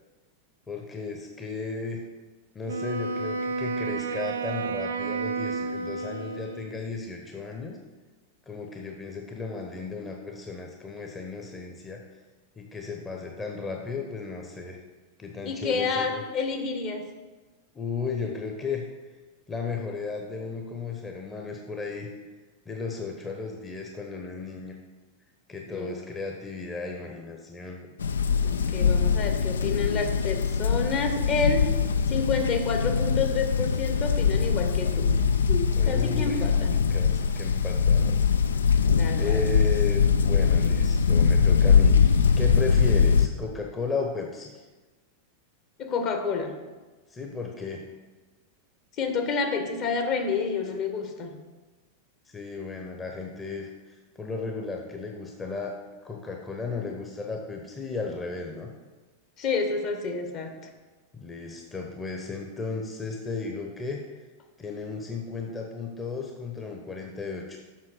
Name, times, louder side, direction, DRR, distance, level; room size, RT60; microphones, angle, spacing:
voice 1, 0.7-2.0 2.5-7.8 8.5-12.0 12.6-14.8 15.2-16.2 17.7-18.8 19.5-22.1 22.6-24.7 25.5-27.8 35.8-36.5 36.9-38.3 39.2-44.7 47.1-47.9 52.3-58.7 61.1-64.0 64.6-67.6, left 4 dB, 15° left, 1 dB, 0.9 m, -35 dB
Wind instrument woodwind instrument, 2.7-6.8, right 4 dB, 65° right, 0.4 m, -31 dB
voice 2, 15.4-17.1 25.7-25.9 28.4-31.7 32.1-35.1 35.5-36.8 38.9-39.5 45.8-46.6 49.0-51.4 59.4-60.6, left 4 dB, 40° left, 5 dB, 1.2 m, -29 dB
sound 1, 28.0-43.3, left 6 dB, 70° left, 0.4 m, -22 dB
7.5 x 5.9 x 6.2 m, 1.3 s
figure-of-eight pair, 90°, 0 cm